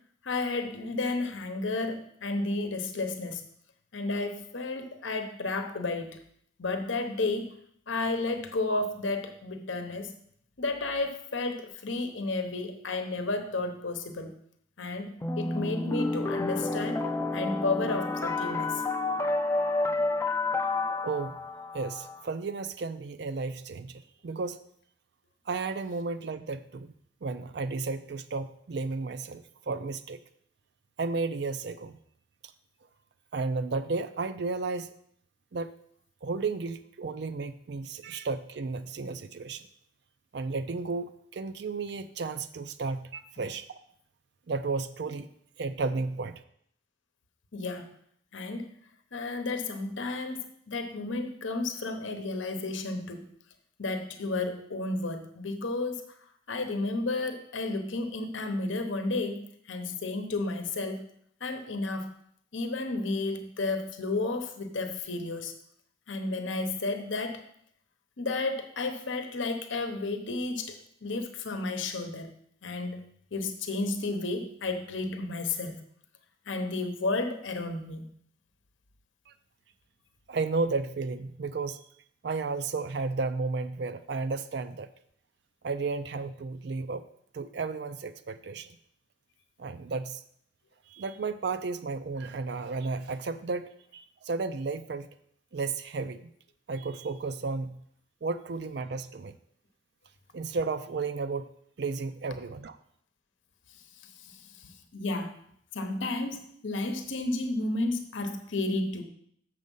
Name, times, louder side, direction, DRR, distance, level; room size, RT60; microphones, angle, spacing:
voice 1, 0.2-3.4 3.9-6.2 6.6-7.5 7.9-10.1 10.6-14.3 14.8-18.8 47.5-47.9 48.3-48.7 49.1-53.3 53.8-56.0 56.5-61.1 61.4-62.1 62.5-65.5 66.1-67.4 68.2-72.3 72.6-73.0 73.3-75.8 76.5-78.1 103.7-105.4 105.7-109.0, left 2 dB, 75° left, 7 dB, 0.9 m, -32 dB
sound 1, 15.2-22.2, left 2 dB, 15° left, 0.4 m, -30 dB
voice 2, 21.0-21.4 21.7-24.6 25.5-26.9 27.2-30.2 31.0-32.0 33.3-34.9 35.5-35.7 36.2-39.7 40.3-43.8 44.5-45.3 45.6-46.4 79.3-79.4 80.3-81.8 82.2-84.9 85.6-87.0 87.3-88.7 89.6-90.2 90.9-95.1 95.5-96.2 96.7-97.8 98.2-99.3 100.3-101.5 101.8-102.8, right 4 dB, 55° right, 10 dB, 0.4 m, -33 dB
7.3 x 6.5 x 5.4 m, 0.67 s
head